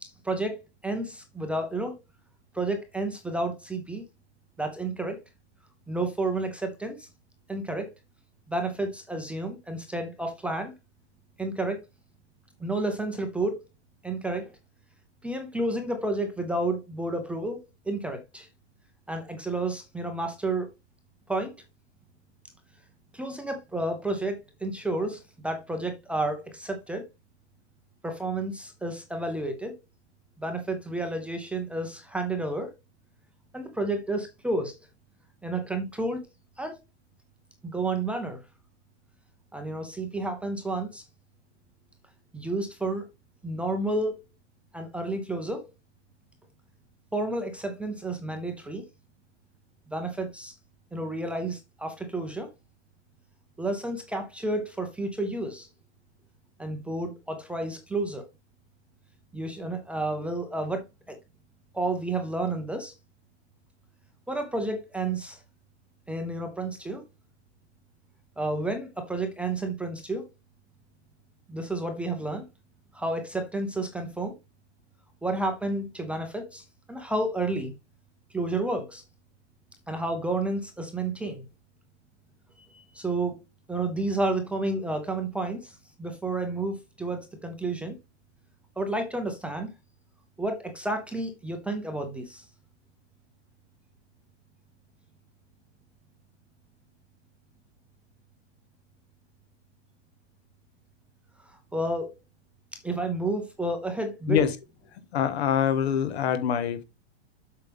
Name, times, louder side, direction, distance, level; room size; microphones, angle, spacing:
voice 1, 0.0-2.0 2.5-4.0 4.6-5.2 5.9-7.1 7.5-7.9 8.5-10.7 11.4-11.8 12.6-13.6 14.0-14.5 15.2-18.5 19.1-20.7 21.3-21.5 23.1-27.1 28.0-29.8 30.4-32.7 33.5-34.7 35.4-36.2 36.6-36.8 37.6-38.4 39.5-41.0 42.3-43.1 43.4-44.1 44.7-45.7 47.1-48.8 49.9-50.5 50.9-52.5 53.6-55.7 56.6-58.3 59.3-61.1 61.7-62.9 64.3-65.4 66.1-67.0 68.4-70.3 71.5-72.5 72.9-74.4 75.2-77.7 78.3-79.0 79.9-81.5 82.7-83.4 83.7-88.0 88.8-89.7 90.4-92.4 101.5-102.1 102.7-104.4, right 2 dB, 5° right, 0.7 m, -31 dB
voice 2, 105.1-106.8, left 9 dB, 65° left, 1.5 m, -24 dB
8.1 x 5.6 x 3.5 m
supercardioid pair, 160°, 35 cm